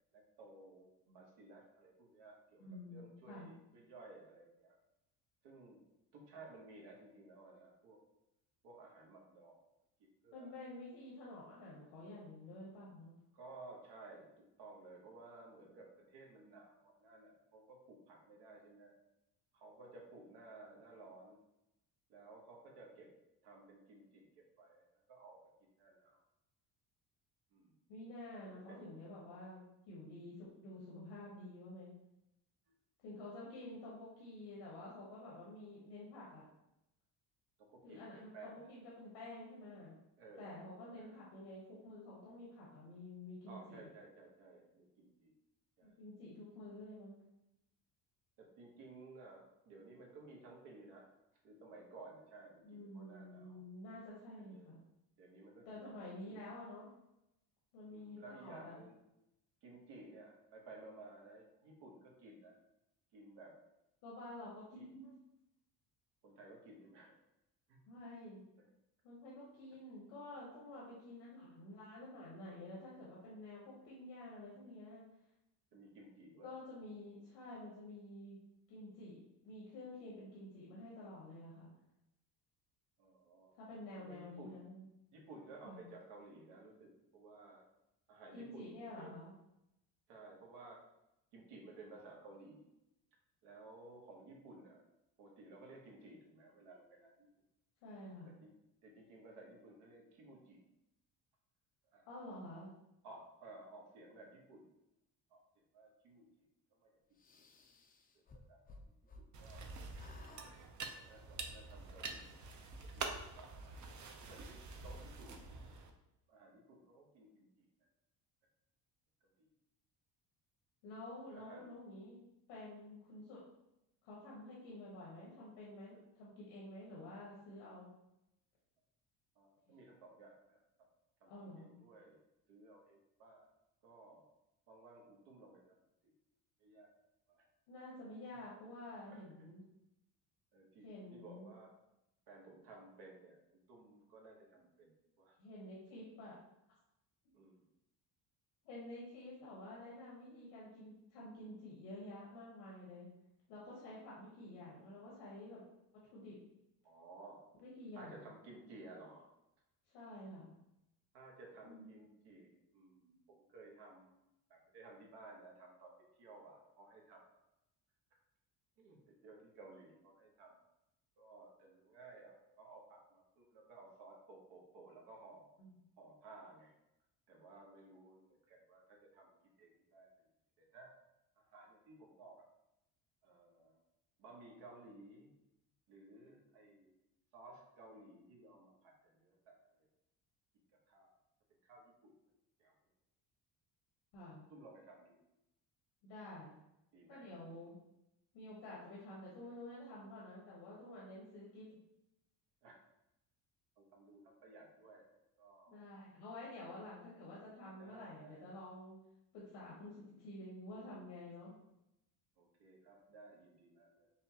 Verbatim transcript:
แลคโตบาซิลัสอะไรพวกเนี้ยเกี่ยวอืมกับเรื่องช่วยค่ะช่วยย่อยอะไรอย่างเงี้ยซึ่งทุกชาติมันมีนะจริงๆแล้วอะนะพวกพวกอาหารหมักดองกินเพื่อมันเป็นวิธีถนอมอาหารของเขาอย่างหนึ่งด้วยเปล่าเนาะก็ใช่ถูกต้องเลยเพราะว่าเหมือนกับประเทศมันหนาวอะหน้าหนาวเขาก็ปลูกผักไม่ได้ใช่ไหมเขาก็จะปลูกหน้าหน้าร้อนแล้วเขาก็จะเก็บทำเป็นกิมจิเก็บไว้แล้วก็ออกมากินหน้าหนาวอืมมิน่านะเขาเป็นถึงได้แบบว่าผิวดีสุดูสุขภาพดีว่าไหมถึงเขาจะกินต๊อกโบกีแต่ว่าเขาก็แบบว่ามีเน้นผักอ่ะต๊อกโบกีคืออันอันต๊อกเป็นแป้งโบกีก็เป็นแป้งใช่ไหมเอแต่เขาก็อ เน้นผักยังไงทุกมื้อเขาก็ต้องมีผักอ่ะมีมีกิอ๋อมจิอ่ะใช่ใช่ใช่ใช่มีกิมจิใช่มีกิมจิทุกมื้อเลยมั้งแต่จริงๆอ่ะเดี๋ยวนี้มันก็มีทั้งปีนะคือสมัยก่อนนะใช่มันอืกินเฉพาะหน้าหนามวน่าจะใช่เดี๋ยวนี้ค่ะเดี๋ยวนี้มันก็แต่กินได้ทั้งปีสมัยนี้แล้วอะเนาะมันมีอืมแล้วตลอดอะอีกอย่างหนึ่งกิมจิเนี่ยไปไปมามาๆนะญี่ปุ่นก็กินนะกินแบบก็บ้านเราก็กิน คนไทยก็กินใช่ไหม ใช่คนไทยก็กินก็ต้องเราไปกินอาหารร้านอาหารไหนอะถ้าเกิดว่าเป็นแนวพวกปิ้งย่างอะไรพวกเนี้ยจะมีกิมจิด้วยก็จะมีใช่มันจะมีกิมจิมีเครื่องเคียงเป็นกิมจิมาให้ตลอดเลยอะค่ะอ๋อถ้าเป็นแนวแนวนี้เพราะว่าญี่ปุ่นนะญี่ปุ่นก็เอาไปจากค่ะเกาหลีนะรู้สึกเพราะว่าอาหารญี่ปุ่นกิมจิเนี่ยเหรอคะใช่เพราะว่ากิมจิมันเป็นภาษาเกาหลี แล้วของญี่ปุ่นอ่ะปกติเราก็เรียกกิมจิถูกไหมเวลาเราไปร้านญี่ปุ่นใช่ค่ะแต่จริงแต่จริงๆภาษาญี่ปุ่นเขาเรียกคิมูจิอ่าอ้าวเหรอคะออกเอ่อออกเสียงแบบญี่ปุ่นออกเสียงว่าคิมูจิก็มาจากกิมจิเป็นภาษาเกาหลีญี่ปุ่นก็เป็นวัฒนธรรมเกาหลีมีศิลปะแต่ที่โต๊ะญี่ปุ่นอาหารญี่ปุ่นเขาก็กินกิมจิกันเกาหลีแล้วแล้วอาหาร แล้วอย่างนี้แฟนคุณสุดเขาทำให้กินบ่อยๆไหมทำเป็นไหมทำกินเองไหมหรือว่าซื้อเอาเอ่อก็มีทั้งสองอย่างนะทำทำกินเอาเหรอ เองด้วยซื้อเอาเองบ้างก็ว่างๆคุณตุ้มลองไปทำดูสิไม่ยากนะผมว่าน่าจะไม่ยากเพราะว่าเห็นเออที่เห็นที่บอกว่าแฟนผมทำเป็นเนี่ยคุณตุ้มก็น่าจะทำเป็นผมว่าเห็นในคลิปอะอืมเห็นในคลิปแต่ว่าแนะนำวิธีการกินทำกิมจิเยอะแยะมากมายเลยเราก็ใช้ผักไม่กี่อย่างแล้วเราก็ใช้แบบวัตถุดิบอ๋อไม่กี่อย่างถ้าจะทำกิมจิอะเหรอใช่ค่ะถ้าจะอืทำกิมมจิอืมผมเคยทำแต่ไม่ได้ทำที่บ้านนะทำตอนไปเที่ยวอ่ะเขาให้ทำไปเที่ยวที่เกาหลีเขาให้ทำ ก็แต่มันง่ายอ่ะเขาเอาผักมาปุ๊บแล้วก็เอาซอสโปะโปะโปะแล้วก็ห่ออืมห่อผ้าไงแต่ว่าไม่รู้เหมือนกันว่าถ้าจะทำกินเองที่บ้านเป็นยังไงแต่ถ้าอาหารอย่างที่ผมบอกอ่ะเอ่อบะหมี่เกาหลีหรือไอซอสเกาหลีที่เราเอามาผัดกับเนื้อสัตว์อะไรอย่างเงี้ยกินกับข้าวถ้าเป็นข้าวญี่ปุ่นก็แจ๋วเลยค่ะคุณตุ้มลองไปทำดูได้ดีไหมก็เดี๋ยวมีโอกาสจะไปทำแต่ก็ไม่รู้ว่าจะทำป่ะนะแต่ว่าก็มาเน้นซื้อกินลองทำดูครับประหยัดด้วยแล้วก็ได้เอาไว้เดี๋ยววันหลังถ้าเกิดว่าจะทำเมื่อได้ไหร่อ่ะได้ เดี๋ยวจะลองปรึกษาคุณสุดอีกทีหนึ่งว่าทำไงเนาะโอเคครับได้ยินดีมากเลย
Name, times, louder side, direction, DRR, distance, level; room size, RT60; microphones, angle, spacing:
voice 1, 0.1-2.6 2.9-4.7 5.4-5.8 6.1-8.0 8.6-9.6 10.0-10.6 13.3-18.9 19.5-21.4 22.1-23.1 23.4-24.2 24.6-25.4 25.8-26.2 27.5-27.7 28.7-28.8 32.7-32.8 37.6-38.6 40.2-40.6 40.9-41.2 43.5-45.3 45.8-46.0 48.4-51.1 51.4-53.6 54.4-54.7 55.2-56.5 57.8-59.0 59.6-62.6 63.1-63.5 64.7-64.9 66.2-67.2 67.7-67.8 75.7-76.6 83.0-83.5 84.0-84.7 85.1-87.6 88.1-89.1 90.1-90.8 91.3-92.7 93.4-94.8 95.2-97.3 98.2-98.5 98.8-100.6 101.9-102.1 103.0-104.7 105.3-105.4 105.7-106.5 106.8-106.9 107.3-107.4 108.5-109.9 111.0-112.4 112.8-113.8 114.2-114.6 114.8-115.4 116.3-117.7 119.4-119.5 121.3-121.8 129.3-130.6 131.2-132.2 132.5-133.5 133.8-134.3 134.7-135.6 136.6-136.9 137.3-137.4 139.1-139.2 140.5-141.7 142.3-143.4 143.7-145.4 147.3-147.5 156.8-157.4 158.0-159.2 161.1-164.1 164.5-165.9 166.2-167.4 168.8-170.6 171.2-175.5 176.0-176.7 177.3-180.1 180.6-180.9 181.4-182.4 183.2-183.8 184.2-185.3 185.9-186.9 187.3-189.9 190.9-191.1 191.6-192.1 192.6-192.7 194.5-195.2 196.9-197.2 202.6-202.8 203.8-205.1 205.4-205.8 207.8-208.4 212.4-214.1, right 2 dB, 75° right, 0 dB, 1.2 m, -57 dB
voice 2, 2.6-3.5 10.3-13.1 27.9-31.9 33.0-36.5 37.8-39.9 40.4-43.8 45.8-47.2 52.6-54.8 55.6-56.9 57.7-58.7 64.0-65.1 67.9-68.4 69.0-75.0 76.4-78.4 78.7-81.7 83.6-84.9 85.6-85.9 88.3-89.3 97.8-98.4 102.1-102.7 120.8-122.2 122.5-123.4 124.0-127.9 129.7-129.8 131.3-131.8 137.7-139.6 140.8-141.5 145.4-146.4 148.6-153.1 153.5-155.6 155.9-156.4 157.6-158.2 159.9-160.5 161.6-161.9 175.6-175.7 194.1-194.5 196.0-196.6 197.1-197.8 198.3-201.8 205.7-209.0 209.3-211.5, left 1 dB, 90° left, -6 dB, 1.2 m, -50 dB
sound 1, 107.2-109.6 109.9-110.5, left 3 dB, 20° left, 0.4 m, -59 dB
sound 2, 109.3-115.9, right 4 dB, 45° right, 0.6 m, -47 dB
5.4 x 2.2 x 2.8 m, 0.86 s
supercardioid pair, 85°, 42 cm